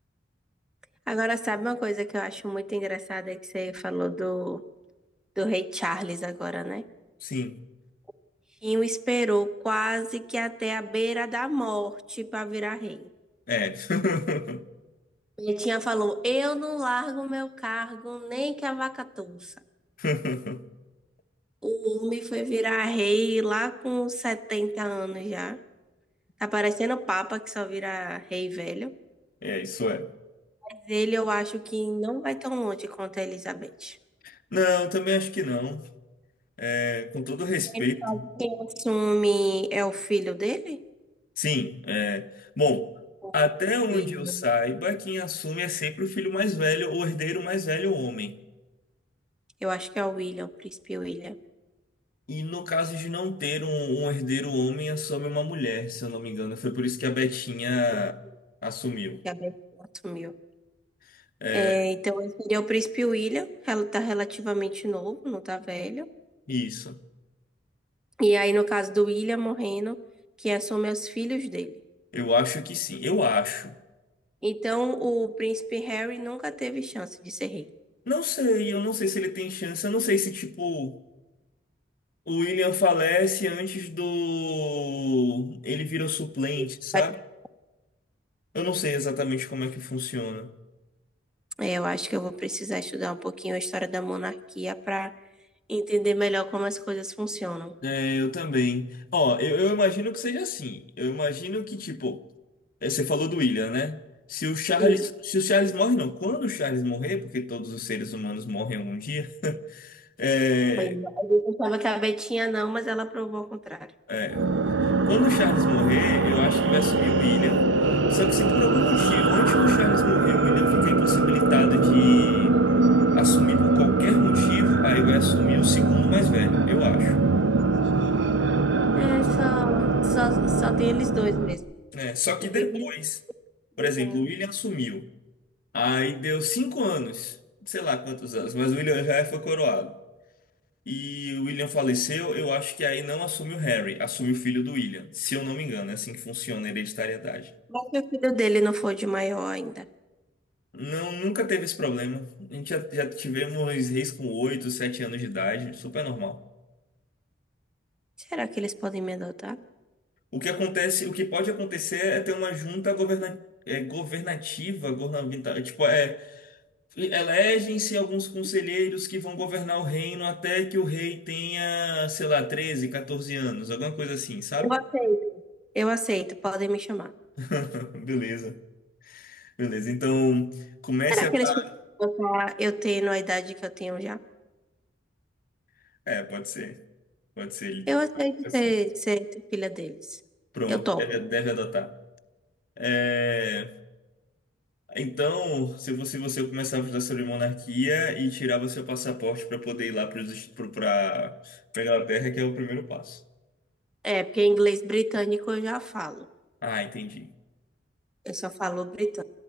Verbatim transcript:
Agora, sabe uma coisa que eu acho muito engraçada que você falou do, do Rei Charles agora, né? Sim. Rinho esperou quase que até a beira da morte para virar rei. É. Ele tinha falou, eu não largo meu cargo nem que a vaca tussa. O homem foi virar rei lá com setenta anos já. Tá parecendo o Papa que só vira rei velho. É, isso é. Mas ele eu acho que não vai tão longe quanto a Elizabeth. Não, também acho que não. É, com todo respeito. Quem assume é o filho dele? Sim, é. Bom, até onde eu Filho. saiba, quem assume é sempre o filho mais velho, o herdeiro mais velho, o homem. Eu acho que é o William, o príncipe William. E no caso de não ter um, um herdeiro homem, assume uma mulher, se eu não me engano. Foi por isso que a Betinha assumiu. Que a Beth assumiu. É, É, então, esse seria o príncipe William, ela tá relativamente novo, não tá velho. isso. E aí, no caso do William morrendo, quem assume é os filhos dele. Eu acho que sim. Eu acho. Então, o príncipe Harry nunca teve chance de ser rei. Não sei, eu não sei se ele tem chance. Eu não sei se, tipo, o William falece antes do. Ele vira o suplente, sabe? Eu não sei exatamente como é que funciona. É, eu acho que eu vou precisar estudar um pouquinho a história da monarquia para entender melhor como as coisas funcionam. É, eu também. Ó, eu, eu imagino que seja assim. Eu imagino que, tipo, é, você falou do William, né? Se o Charles, Isso. se o Charles morre, não. Quando o Charles morrer, porque todos os seres humanos morrem um dia, é, Eu pensava que a Betinha não, mas ela provou ao contrário. é, quando o Charles morrer, eu acho que vai assumir o William. Só que se por algum motivo, antes do Charles morrer, o William fica impossibilitado de assumir por qualquer motivo, aí vai assumir o segundo mais velho, eu acho. É, só, só, só tem eles dois mesmo. É, só que depois, por exemplo, o William assumiu. Aí deu cinco anos, sei lá quantos anos, mas o William já foi coroado. E o William faleceu, eu acho que aí não assume o Harry, assume o filho do William. Se eu não me engano, é assim que funciona a hereditariedade. Mas se o filho dele não for de maior ainda. Não, nunca teve esse problema. A gente já, já tivemos reis com oito, sete anos de idade, super normal. Será que eles podem me adotar? O que acontece, o que pode acontecer é ter uma junta governa, é, governativa, governamental, tipo, é, elegem-se alguns conselheiros que vão governar o reino até que o rei tenha, sei lá, treze, quatorze anos, alguma coisa assim, Eu sabe? aceito. Eu aceito, podem me chamar. Beleza, beleza. Então, comece Será a. que eles podem adotar eu tendo a idade que eu tenho já? É, pode ser. Pode ser. Eu aceito Assim. ser, ser filha deles. Eu Pronto, deve, topo. deve adotar. É, então, se você, você começava a estudar sobre monarquia e tirava seu passaporte para poder ir lá para a Inglaterra, que é o primeiro passo. É, porque inglês britânico eu já falo. Ah, entendi. Eu só falo britânico.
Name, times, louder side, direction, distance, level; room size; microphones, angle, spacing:
voice 1, 1.1-4.6 5.4-6.8 8.6-13.1 15.4-19.5 21.6-25.6 26.4-28.9 30.6-34.0 37.7-40.8 43.2-43.3 43.9-44.4 49.6-51.4 59.2-59.6 60.0-60.4 61.5-66.1 68.2-70.0 70.4-71.7 74.4-77.7 86.6-87.0 91.6-95.1 95.7-97.8 104.8-105.1 110.8-113.9 128.9-131.7 132.5-132.9 133.8-134.3 147.7-149.8 158.3-159.6 174.6-175.4 175.7-177.1 181.1-181.6 182.0-184.2 187.9-190.2 190.7-191.0 204.0-206.3 208.2-209.2, right 1 dB, 5° right, 0.8 m, -28 dB
voice 2, 7.2-7.6 13.5-14.6 20.0-20.6 29.4-30.1 34.2-35.8 36.6-38.2 41.4-42.3 42.6-42.8 43.3-48.3 52.3-58.2 58.6-59.2 61.4-61.8 66.5-67.0 72.1-73.8 78.1-81.0 82.3-87.1 88.5-90.5 97.8-102.2 102.8-104.0 104.3-105.0 105.3-111.0 114.1-114.5 114.8-122.6 123.1-127.2 131.9-133.2 133.8-135.0 135.7-137.3 137.7-139.9 140.9-147.5 150.7-156.4 160.3-166.3 167.0-174.8 177.4-178.6 179.1-181.6 186.1-186.8 187.4-187.9 188.4-188.5 190.5-191.9 192.8-193.7 194.9-203.2 206.6-207.3, left 3 dB, 50° left, 0.9 m, -27 dB
sound 1, 114.2-131.5, right 3 dB, 70° right, 0.8 m, -21 dB
29.0 x 13.5 x 9.5 m
head